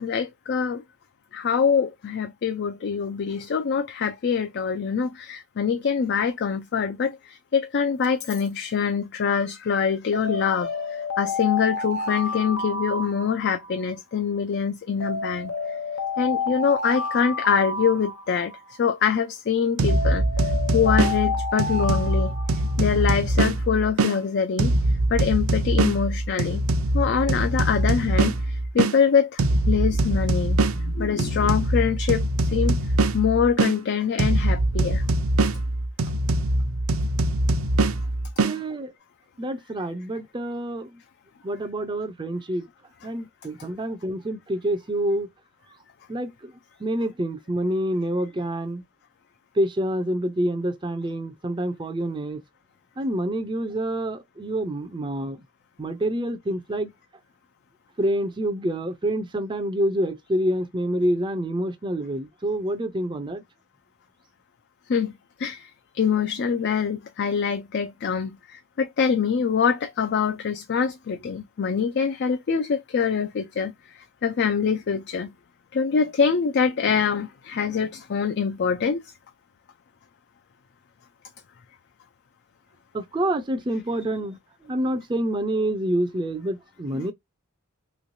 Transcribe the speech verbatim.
like uh, how happy would you be? So not happy at all, you know. Money can buy comfort, but it can't buy connection, trust, loyalty, or love. A single true friend can give you more happiness than millions in a bank. And you know, I can't argue with that. So I have seen people who are rich but lonely. Their lives are full of luxury but empty emotionally. Well, on the other hand, people with less money but a strong friendship seem more content and happier. Uh, that's right. But uh, what about our friendship? And sometimes friendship teaches you like many things. Money never can. Patience, empathy, understanding, sometimes forgiveness, and money gives uh, you um, uh, material things like friends. You uh, friends sometimes gives you experience, memories, and emotional wealth. So, what do you think on that? Emotional wealth, I like that term. But tell me, what about responsibility? Money can help you secure your future, your family future. Don't you think that um, has its own importance? Of course, it's important. I'm not saying money is useless, but money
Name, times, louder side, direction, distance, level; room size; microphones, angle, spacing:
voice 1, 0.0-0.8 1.3-15.8 16.2-18.5 18.8-20.3 20.7-22.4 22.8-24.7 25.1-26.6 26.9-32.8 33.1-35.1 64.9-65.1 65.4-75.3 75.7-79.0 86.9-87.1, left 6 dB, 50° left, 0.4 m, -24 dB
Alarm, 8.0-8.4 10.1-13.9 15.0-18.8 19.9-23.1, left 3 dB, 80° left, 0.7 m, -30 dB
sound 1, 19.8-24.2 24.6-29.0 29.4-33.8 34.2-38.6, right 2 dB, 70° right, 0.6 m, -23 dB
voice 2, 38.4-38.9 39.4-41.0 41.4-42.7 43.0-45.3 46.1-46.5 46.8-48.8 49.5-52.4 53.0-55.4 55.8-56.9 58.0-63.4 82.9-87.1, right 1 dB, 20° right, 0.5 m, -27 dB
3.1 x 3.1 x 2.6 m
head